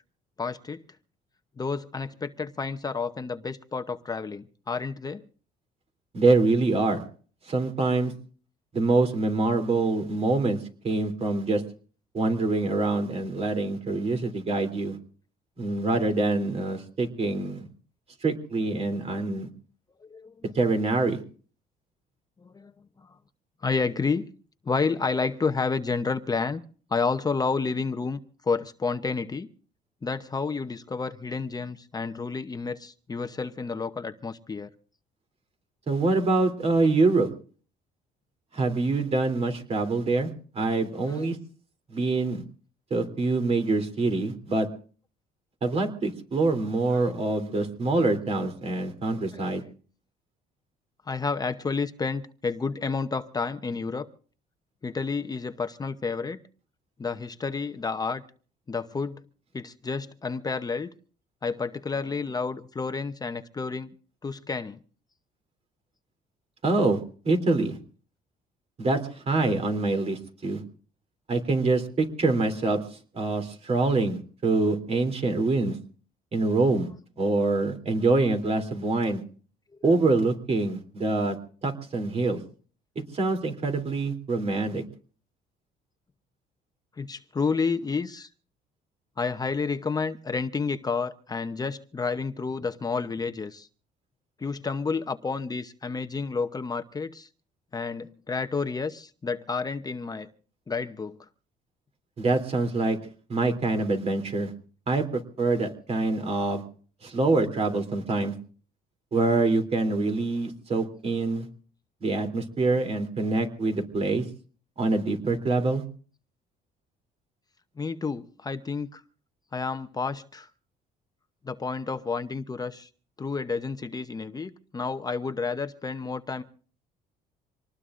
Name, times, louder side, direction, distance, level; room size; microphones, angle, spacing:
voice 1, 0.4-0.8 1.6-5.2 20.0-20.3 22.4-22.7 23.0-23.1 23.6-24.3 24.6-26.6 26.9-29.5 30.0-34.7 41.1-41.3 46.9-47.0 49.3-49.5 51.1-54.1 54.8-56.4 57.0-58.2 58.7-59.2 59.5-60.9 61.4-63.9 64.2-64.8 87.0-88.3 89.2-93.7 94.4-97.3 97.7-100.3 100.7-101.2 117.8-119.0 119.5-120.5 121.4-122.9 123.2-126.4, left 4 dB, 20° left, 0.8 m, -30 dB
voice 2, 6.1-7.0 7.5-8.1 8.7-11.6 12.1-15.0 15.6-17.7 18.2-19.5 20.5-21.2 35.9-37.3 38.5-41.4 41.9-42.4 42.9-44.7 45.6-49.6 66.6-67.0 67.2-67.8 68.8-70.6 71.3-72.8 73.1-75.8 76.3-76.9 77.2-79.2 79.8-81.3 81.6-82.4 83.1-84.8 102.2-103.0 103.3-104.5 104.9-106.6 107.0-108.3 109.1-111.5 112.0-114.2 114.8-115.8, right 3 dB, 40° right, 3.2 m, -25 dB
26.0 x 19.5 x 2.6 m
cardioid pair, 110°, 17 cm